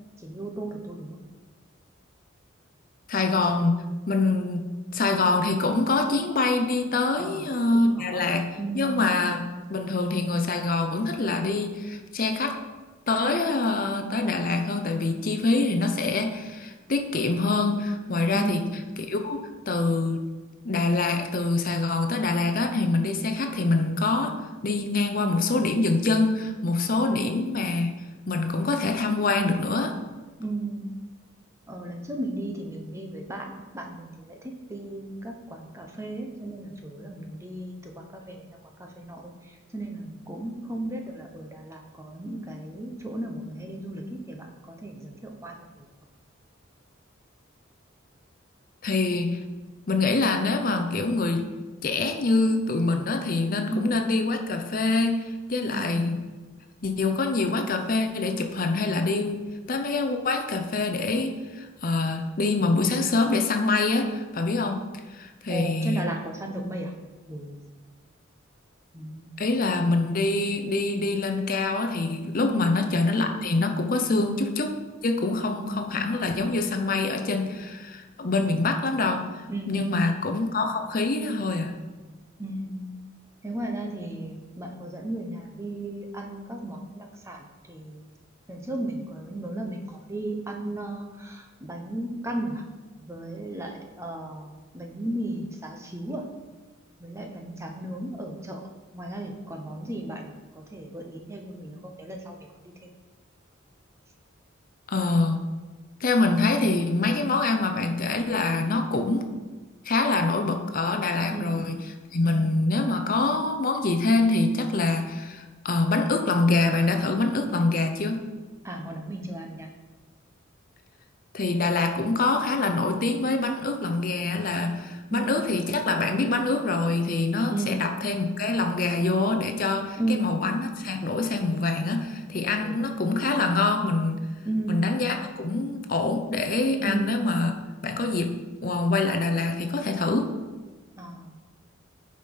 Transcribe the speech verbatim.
Chị ô tô của tôi đúng không? Sài Gòn mình Sài Gòn thì cũng có chuyến bay đi tới ờ, Đà Lạt, nhưng mà bình thường thì người Sài Gòn vẫn thích là đi xe khách tới ờ, tới Đà Lạt hơn, tại vì chi phí thì nó sẽ tiết kiệm hơn. Ngoài ra thì kiểu từ Đà Lạt từ Sài Gòn tới Đà Lạt á, thì mình đi xe khách thì mình có đi ngang qua một số điểm dừng chân, một số điểm mà mình cũng có thể tham quan được nữa. Ừ. Ờ, lần trước mình đi thì mình đi với bạn, bạn mình thì lại thích đi các quán cà phê ấy, cho nên là chủ yếu là mình đi từ quán cà phê này sang quán cà phê nọ thôi. Cho nên là cũng không biết được là ở Đà Lạt có những cái chỗ nào mọi người hay đi du lịch ấy, thì bạn có thể giới thiệu qua cho mình. Thì mình nghĩ là nếu mà kiểu người trẻ như tụi mình đó thì nên cũng nên đi quán cà phê, với lại nhiều có nhiều quán cà phê để chụp hình, hay là đi tới mấy cái quán cà phê để ờ, đi mà buổi sáng sớm để săn mây á, bà biết không? Thì Ồ, trên Đà Lạt có săn được mây à? Ừ. Ừ. ý là mình đi đi đi lên cao á, thì lúc mà nó trời nó lạnh thì nó cũng có sương chút chút, chứ cũng không không hẳn là giống như săn mây ở trên bên miền Bắc lắm đâu, Ừ. nhưng mà cũng có không khí đó thôi à. Ừ. Thế ngoài ra thì bạn có dẫn người nhà đi ăn các món đặc sản thì lần trước mình có nhớ là mình có đi ăn ờ, bánh căn à? Với lại ờ, bánh mì xá xíu à? Với lại bánh tráng nướng ở chợ. Ngoài ra thì còn món gì bạn có thể gợi ý thêm cho mình không? Thế lần sau mình có đi thêm. Ờ, theo mình thấy thì mấy cái món ăn mà bạn kể là nó cũng khá là nổi bật ở Đà Lạt rồi. Thì mình nếu mà có món gì thêm thì chắc là ờ, bánh ướt lòng gà. Bạn đã thử bánh ướt lòng gà chưa? À, món đó mình chưa ăn nha. Thì Đà Lạt cũng có khá là nổi tiếng với bánh ướt lòng gà. Là bánh ướt thì chắc là bạn biết bánh ướt rồi, thì nó Ừ. sẽ đập thêm một cái lòng gà vô á để cho Ừ. cái màu bánh nó sang đổi sang màu vàng á, thì ăn nó cũng khá là ngon. mình Ừ. mình đánh giá nó cũng ổn để Ừ. ăn, nếu mà bạn có dịp ờ, quay lại Đà Lạt thì có thể thử. Ờ.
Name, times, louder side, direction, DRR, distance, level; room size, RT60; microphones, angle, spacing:
voice 1, 0.2-1.2 7.2-8.2 8.6-9.1 18.3-18.8 27.0-27.3 30.4-30.9 31.7-34.4 34.7-45.9 53.7-54.0 55.7-56.0 65.5-66.9 67.3-67.6 68.9-69.3 72.4-72.7 74.1-74.4 75.7-75.9 79.5-80.2 82.4-82.9 83.4-88.0 88.5-92.6 93.0-96.2 97.0-98.7 98.9-102.9 111.3-111.6 112.2-112.5 118.6-119.7 125.1-125.4 127.5-127.8 130.0-130.3 132.6-132.8 134.4-134.9 136.9-137.2 141.0-141.3, right 1 dB, 15° right, 2 dB, 1.0 m, -35 dB
voice 2, 3.1-8.5 8.7-12.6 13.1-18.6 19.0-20.2 20.6-27.9 28.3-30.0 48.8-49.4 49.9-51.4 51.8-56.2 56.8-59.4 59.7-64.8 65.1-66.0 69.4-74.7 75.0-81.7 104.9-105.4 106.0-109.3 109.8-111.8 112.1-118.2 121.3-134.2 134.7-137.5 137.8-138.3 138.6-140.3, left 3 dB, 45° left, 6 dB, 0.7 m, -25 dB
9.7 x 5.0 x 5.5 m, 1.3 s
head